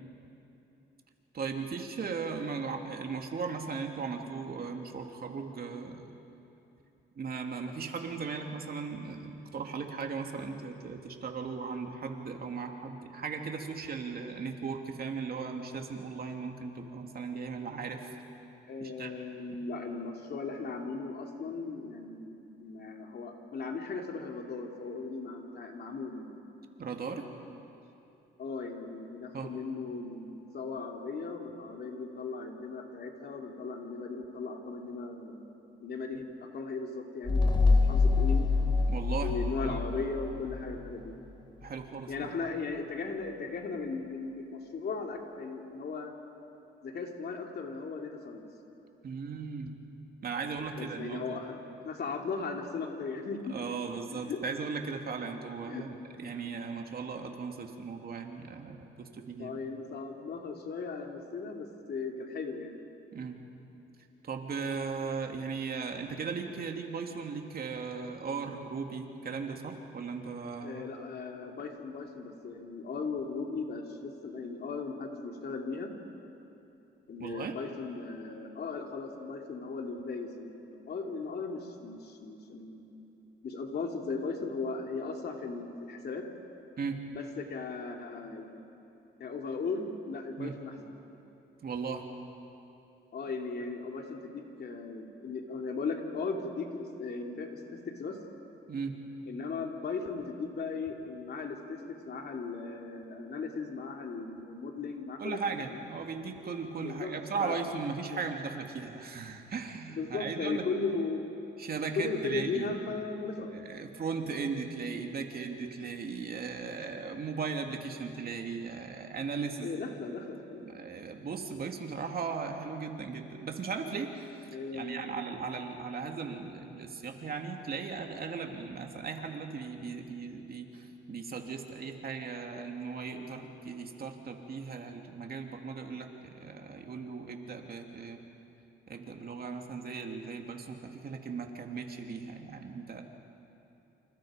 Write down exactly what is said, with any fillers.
طيب ما فيش المشروع مثلًا أنتم عملتوه مشروع تخرُّج ما ما ما فيش حد من زمايلك مثلًا اقترح عليك حاجة مثلًا ت ت تشتغلوا عند حد أو مع حد، حاجة كده social network فاهم، اللي هو مش لازم online ممكن تبقى مثلًا جاية من معارف تشتغل آآ لأ، المشروع اللي إحنا عاملينه أصلًا يعني ما هو كنا عاملين حاجة شبه الرادار، فهو already مع متع معمول يعني. رادار؟ آه، يعني بناخده آه. منه بنصوّر عربية، والعربية دي بتطلّع النمرة بتاعتها، وبنطلّع من النمرة دي بتطلّع أرقام النمرة ال النمرة دي أرقامها إيه بالضبط يعني، ومحافظة إيه، والله! ونوع العربية وكل حاجة الحاجات دي. حلو خالص يعني ده. إحنا يعني اتجهنا اتجهنا لل لل للمشروع على أك يعني إن هو ذكاء اصطناعي أكتر من هو data science. إمم، ما أنا عايز أقول لك كده بس إن يعني هو أنتم إحنا صعّبناها على نفسنا أكتر يعني. آه بالضبط، كنت عايز أقول لك كده فعلًا أنتم يعني ما شاء الله advanced في الموضوع يعني دوستوا فيه ما جامد. يعني صعّبناها شوية على نفسنا، بس كان حلو يعني. إمم. طب يعني أنت كده ليك ليك بايثون ليك R، Ruby الكلام ده صح؟ والّا أنت آآ لأ بايثون، بايثون بس يعني الR والRuby بقاش لسه م يعني R ما حدش بيشتغل بيها. إن والله؟ بايثون آه، لأ خلاص بايثون هو اللي دايس يعني. R لإن R مش مش مش مش advanced زي بايثون، هو هي أسرع في ال في الحسابات، إمم. بس ك كoverall لأ البايثون إمم. أحسن. والله! آه، يعني يعني آه بايثون تدّيك إن آه أنا باقول لك R بتدّيك اس يعني فاهم statistics بس، إمم. إنما بايثون بتدّيك بقى إيه، يعني معاها الstatistics معاها الanalysis معاها الmodeling معاها كل كل حاجة. حاجة، هو بيدّيك كل كل حاجة، بالضبط ف بصراحة بايثون ما فيش حاجة مش داخلة فيها. بالضبط، عايز أقول فهي لك كُلّه كُلّه شبكات داخل تلاقي، بيها ف فبنسقط. front end تلاقي، back end تلاقي، mobile application تلاقي، هي analysis. داخلة، داخلة في كُلّه. بُص بايثون بصراحة حلو جدًا، جدًا، بس مش عارف ليه يعني يعني آآ على ال على ال على هذا ال السياق يعني تلاقي أغ أغلب مثلًا أي حد دلوقتي بي بي بي بي بيsuggest أي حاجة إن هو يقدر يstart up بيها مجال البرمجة يقول لك يقول له ابدأ ب ب ابدأ بلغة مثلًا زي ال زي البايثون خفيفة لكن ما تكمّلش بيها، يعني أنت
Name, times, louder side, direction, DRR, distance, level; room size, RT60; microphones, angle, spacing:
voice 1, 1.3-6.1 7.2-18.1 18.8-19.1 19.5-19.6 26.8-27.2 29.3-29.5 38.9-39.3 39.6-39.8 41.6-42.3 49.0-49.7 50.2-51.4 53.5-59.6 63.1-63.4 64.2-70.8 77.2-77.5 86.8-87.0 90.4-90.5 91.6-92.0 98.7-98.9 105.2-110.6 111.6-112.7 113.5-119.7 120.6-138.2 138.9-143.0, right 5 dB, 50° right, 3 dB, 2.7 m, -37 dB
voice 2, 18.7-26.4 28.4-35.5 35.8-38.5 39.2-41.1 42.1-46.1 46.8-48.5 50.8-53.5 54.1-54.4 55.7-55.8 59.4-62.8 70.6-75.9 77.1-82.8 83.4-86.2 87.1-88.6 89.2-90.7 93.1-98.2 99.3-105.8 106.8-107.5 108.1-108.2 109.9-111.2 111.9-113.6 119.6-120.6 124.5-125.2, left 4 dB, 55° left, 2 dB, 3.0 m, -37 dB
sound 1, 37.3-40.6, left 3 dB, 20° left, 1.3 m, -26 dB
28.0 x 27.5 x 5.2 m, 2.9 s
cardioid pair, 90°, 20 cm